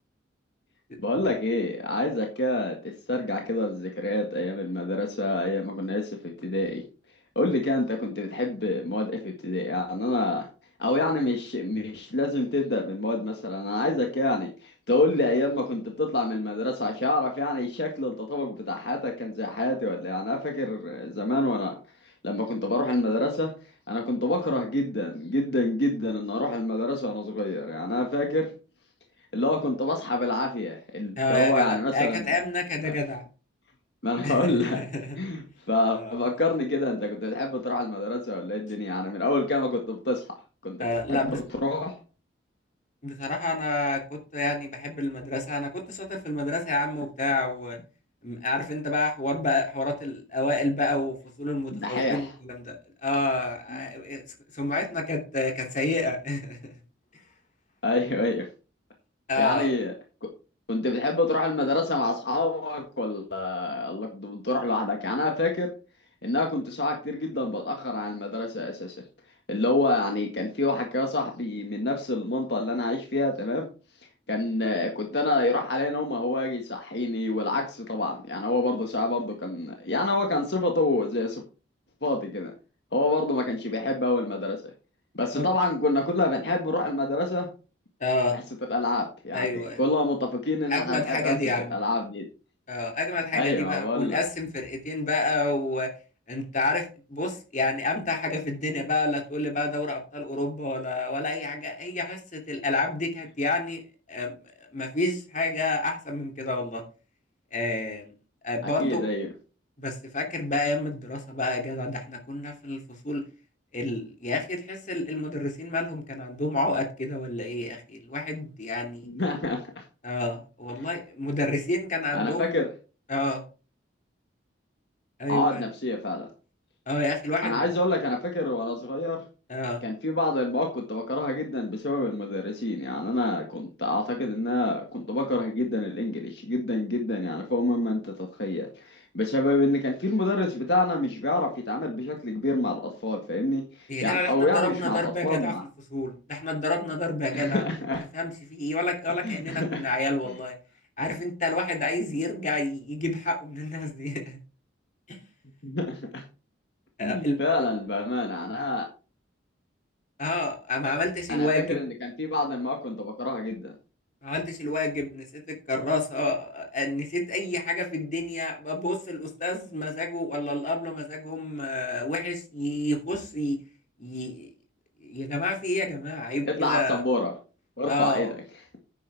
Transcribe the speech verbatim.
بقول لك ايه، عايزك كده تسترجع كده الذكريات ايام المدرسه، ايام ما كنا لسه في ابتدائي. قول لي كده، انت كنت بتحب مواد ايه في ابتدائي؟ يعني انا او يعني مش مش لازم تبدا من مواد، مثلا انا عايزك يعني تقول لي ايام ما كنت بتطلع من المدرسه عشان اعرف يعني شكل التطابق بتاع حياتك كان زي حياتي ولا إيه. يعني انا فاكر زمان وانا لما كنت بروح المدرسه، انا كنت بكره جدا جدا جدا ان اروح المدرسه وانا صغير. يعني انا فاكر اللي هو كنت بصحى بالعافية، اللي اه يا هو جدع، يعني هي كانت مثلا ايام نكد يا جدع. ما انا هقول لك. اه. ففكرني كده، انت كنت بتحب تروح المدرسة ولا ايه الدنيا؟ يعني من اول كام كنت بتصحى كنت آه، لا بتحب بس تروح؟ بصراحة أنا كنت يعني بحب المدرسة، أنا كنت شاطر في المدرسة يا عم وبتاع. وعارف أنت بقى حوار بقى حوارات الأوائل بقى وفصول المتفوقين دحيح. والكلام ده. آه سمعتنا كانت كانت سيئة. ايوه ايوه. آه. يعني ك- كنت بتحب تروح المدرسة مع اصحابك ولا ولا كنت بتروح لوحدك؟ يعني انا فاكر ان انا كنت ساعات كتير جدا بتأخر عن المدرسة اساسا. اللي هو يعني كان في واحد كده صاحبي من نفس المنطقة اللي انا عايش فيها، تمام. كان كنت انا يروح عليه نوم هو يجي يصحيني، والعكس طبعا. يعني هو برضه ساعات برضه كان، يعني هو كان صفته زي صفاتي كده. هو برضه ما كانش بيحب أوي المدرسة. بس طب طبعا كنا كلنا بنحب نروح المدرسة في آه. حصة الألعاب. يعني أيوه أيوه. كلنا متفقين إن احنا أجمد نحب حاجة دي يا حصة عم. الألعاب دي. اه، اجمل حاجه دي أيوه بقى، بقول لك. ونقسم فرقتين بقى. وانت عارف، بص يعني امتع حاجه في الدنيا بقى، لا تقول لي بقى دوري ابطال اوروبا ولا ولا اي حاجه. هي حصه الالعاب دي كانت يعني آم، مفيش حاجه احسن من كده والله. آم، آه، أكيد برضو. أيوه. بس فاكر بقى ايام الدراسه بقى يا جدع، ده احنا كنا في الفصول. ال... يا اخي تحس ال- المدرسين مالهم كان عندهم عقد كده ولا ايه يا اخي الواحد يعني. اه والله مدرسين كان أنا عندهم. فاكر اه. عقد ايوه. نفسية فعلا. اه يا اخي أنا الواحد. عايز أقول لك، أنا فاكر وأنا صغير اه. كان في بعض المواد كنت بكرهها جدا بسبب المدرسين. يعني انا كنت اعتقد ان انا كنت بكره جدا الانجليش جدا جدا، يعني فوق مما انت تتخيل. بسبب ان كان في المدرس بتاعنا مش بيعرف يتعامل بشكل كبير مع الاطفال، فاهمني؟ يا يعني جدع، ده احنا او يعني مش اتضربنا مع ضرب يا الاطفال، جدع في مع الفصول، ده احنا اتضربنا ضرب يا جدع، ما تفهمش فيه ايه ولا ولا كأننا كنا عيال والله. عارف انت الواحد عايز يرجع ي- يجيب حقه من الناس دي. اه ال- فعلا بامانه انا آه، ما عملتش انا فاكر الواجب. ان كان في بعض المواد كنت بكرهها جدا. ما عملتش الواجب، نسيت الكراسة، آه، نسيت اي حاجة في الدنيا. ببص الاستاذ مزاجه ولا الابلة مزاجهم آه، وحش، يخش ي... ي... يا جماعة في ايه يا جماعة، عيب اطلع على كده. السبوره وارفع اه. ايدك.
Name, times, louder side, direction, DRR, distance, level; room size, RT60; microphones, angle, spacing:
voice 1, 1.0-2.8 3.1-6.8 7.4-10.5 10.8-21.8 22.0-23.6 23.9-28.5 29.3-32.3 32.9-33.0 34.0-34.9 35.2-35.4 35.7-40.3 40.6-41.9 51.7-52.3 53.7-53.8 57.8-58.5 59.4-59.9 60.7-65.7 66.2-69.0 69.5-73.7 74.3-81.4 82.0-82.5 82.9-84.6 85.1-87.5 88.3-88.4 88.7-91.4 91.7-92.3 93.3-94.2 108.6-109.3 119.0-119.8 120.8-120.9 122.1-122.7 125.3-126.3 127.4-129.2 129.8-145.6 147.3-148.0 149.2-149.8 155.6-156.2 157.0-158.9 161.3-163.7 176.4-177.3 177.8-178.3, left 2 dB, 60° left, 2 dB, 1.8 m, -27 dB
voice 2, 31.2-33.2 34.2-35.2 36.0-36.1 40.8-41.4 43.0-47.8 48.2-52.8 53.0-54.2 54.5-56.7 59.3-59.7 85.3-85.5 88.0-88.4 89.3-89.8 90.7-91.7 92.7-95.9 96.3-103.8 104.1-104.3 104.7-106.8 107.5-108.1 108.4-109.0 109.8-112.8 113.0-113.2 113.7-119.1 120.0-122.6 123.1-123.4 125.2-125.6 126.9-127.6 129.5-129.8 143.9-145.5 145.9-147.6 148.1-150.5 151.0-154.4 155.1-155.2 157.0-157.4 160.2-161.9 164.2-173.6 174.0-174.5 175.0-177.0 177.9-178.3, left 2 dB, 40° left, 2 dB, 2.9 m, -29 dB
10.5 x 9.4 x 3.5 m, 0.34 s
head